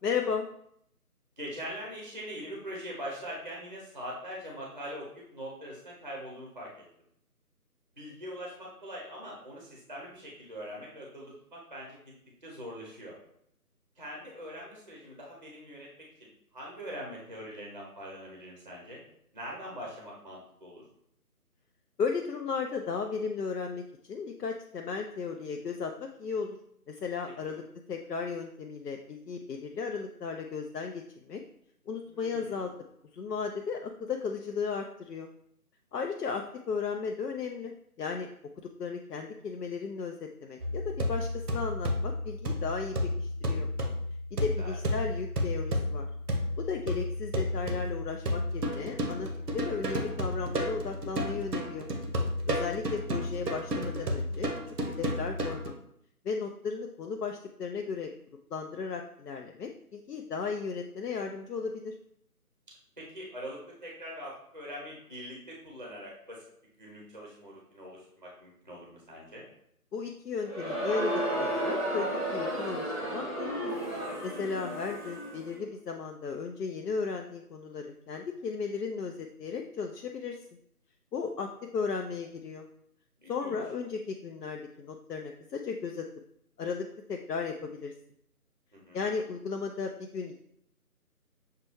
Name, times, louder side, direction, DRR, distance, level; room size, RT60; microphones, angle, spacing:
voice 1, 0.0-0.5 22.0-26.6 26.9-27.6 27.9-31.4 31.9-32.7 33.1-35.3 35.9-38.3 38.6-43.7 44.4-46.1 46.6-51.9 52.5-54.5 55.0-55.7 56.2-58.1 58.5-61.9 69.9-73.7 74.2-80.4 81.1-82.7 83.3-86.0 86.6-87.9 88.9-90.3, left 5 dB, 90° left, 3 dB, 0.6 m, -35 dB
voice 2, 1.4-6.7 8.0-12.1 12.4-13.2 14.0-19.0 19.3-20.8 27.5-27.6 32.1-32.7 44.6-44.8 63.0-66.5 66.8-69.4 83.2-83.5 88.7-89.0, equal, 30° right, -3 dB, 0.6 m, -43 dB
sound 1, 40.6-55.7, left 1 dB, 90° right, 0.9 m, -32 dB
Crowd, 70.4-75.5, equal, 25° left, 0.7 m, -33 dB
6.5 x 2.3 x 3.0 m, 0.72 s
figure-of-eight pair, 155°, 46 cm